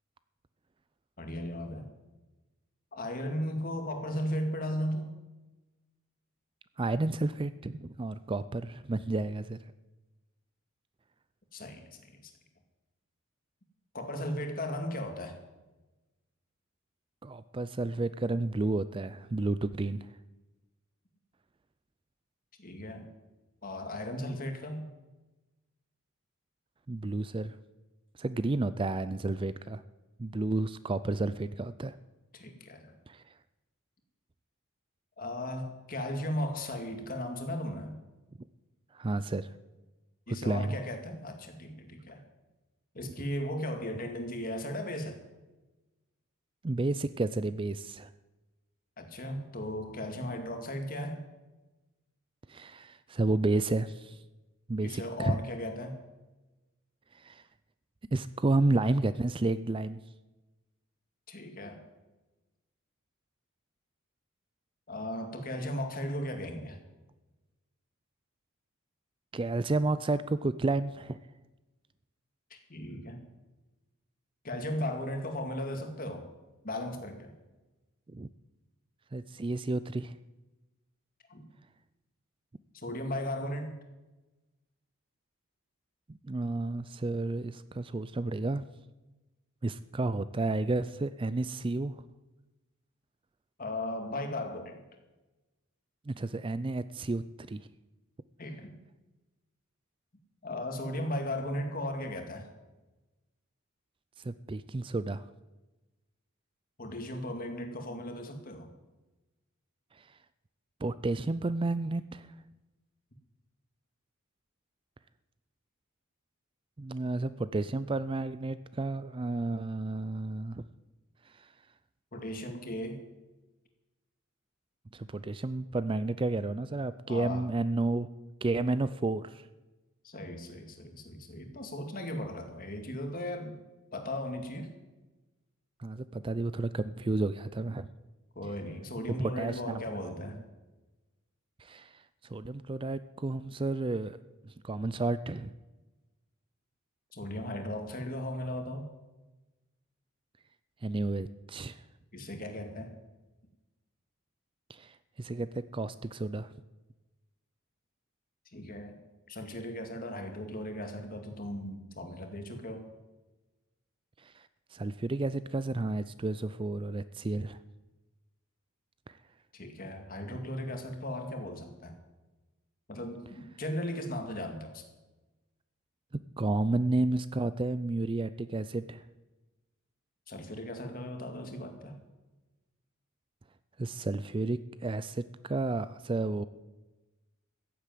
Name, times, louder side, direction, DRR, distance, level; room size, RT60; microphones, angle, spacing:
voice 1, 1.2-1.9 2.9-5.1 11.5-12.2 13.9-15.3 22.6-23.1 23.6-24.9 32.3-32.9 35.2-38.0 40.3-42.2 42.9-45.2 49.0-51.2 54.8-56.0 61.3-61.8 64.9-66.8 72.5-73.2 74.4-76.3 76.6-77.3 81.3-81.5 82.7-83.7 93.6-94.8 98.4-98.8 100.4-102.5 106.8-108.7 122.1-123.0 127.1-127.5 130.0-133.6 133.9-134.7 138.4-140.4 147.1-148.9 152.1-152.9 158.5-159.0 159.3-162.8 169.5-171.9 172.9-174.9 180.3-182.0, left 1 dB, 40° left, 5 dB, 2.2 m, -36 dB
voice 2, 6.8-9.6 17.2-20.2 26.9-27.6 28.2-29.8 30.2-32.0 33.1-33.3 38.9-39.5 40.3-40.8 43.2-43.3 46.6-48.1 52.5-54.2 54.7-55.4 57.1-57.4 58.1-60.0 69.3-71.2 78.1-78.3 79.1-80.2 86.1-88.6 89.6-92.0 96.1-97.7 104.2-105.2 109.9-110.2 110.8-112.3 116.8-120.6 121.3-121.5 124.9-128.1 128.4-129.5 135.8-137.9 139.2-140.1 141.6-142.0 142.3-144.2 144.4-145.5 150.8-151.8 154.7-156.5 164.2-167.6 169.1-169.2 176.4-179.1 183.8-186.4, right 2 dB, 25° right, 14 dB, 0.4 m, -31 dB
15.0 x 8.3 x 9.3 m, 1.1 s
head